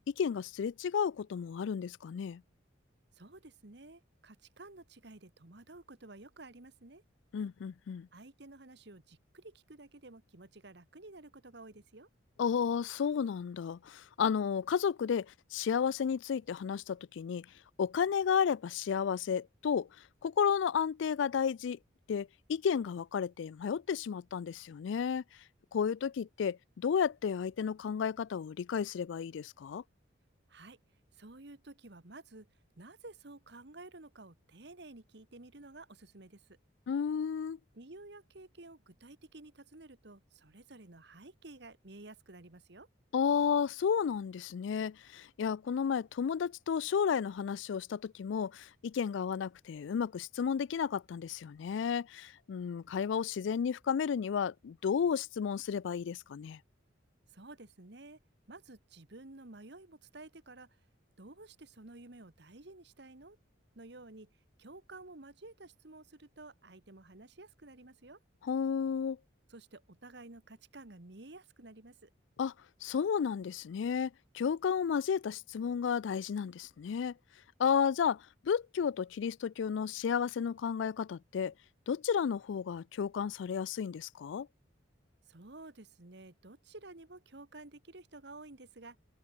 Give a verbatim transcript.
意見がすれ違うこともあるんですかね？そうですね。価値観の違いで戸惑うことはよくありますね。うんうんうん。相手の話をじっくり聞くだけでも気持ちが楽になることが多いですよ。ああ、そうなんだ。あの、家族で幸せについて話した時に、お金があれば幸せと心の安定が大事で意見が分かれて迷ってしまったんですよね。こういう時ってどうやって相手の考え方を理解すればいいですか？はい。そういう時はまず、なぜそう考えるのかを丁寧に聞いてみるのがおすすめです。うーん。理由や経験を具体的に尋ねると、それぞれの背景が見えやすくなりますよ。ああ、そうなんですね。いや、この前友達と将来の話をした時も意見が合わなくてうまく質問できなかったんですよね。うん、会話を自然に深めるにはどう質問すればいいですかね。そうですね。まず自分の迷いも伝えてから、どうしてその夢を大事にしたいののように共感を交えた質問をすると、相手も話しやすくなりますよ。ほー。そしてお互いの価値観が見えやすくなります。あ、そうなんですね。共感を交えた質問が大事なんですね。ああ、じゃあ仏教とキリスト教の幸せの考え方ってどちらの方が共感されやすいんですか？そうですね。どちらにも共感できる人が多いんですが、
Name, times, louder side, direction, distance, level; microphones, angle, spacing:
voice 1, 0.2-2.4 7.3-8.1 12.4-17.5 17.8-19.9 20.2-21.8 22.1-25.2 25.7-29.8 36.9-37.6 43.1-56.6 68.4-69.2 72.4-72.5 72.8-77.1 77.6-81.5 81.9-84.5, left 7 dB, 75° left, 0.3 m, -32 dB
voice 2, 3.1-7.0 8.1-12.1 30.5-30.8 31.1-32.5 32.8-36.6 37.7-42.9 57.3-58.2 58.5-60.8 61.2-63.4 63.7-64.3 64.6-68.2 69.5-72.1 85.3-89.0, right 2 dB, 60° right, 1.7 m, -52 dB
head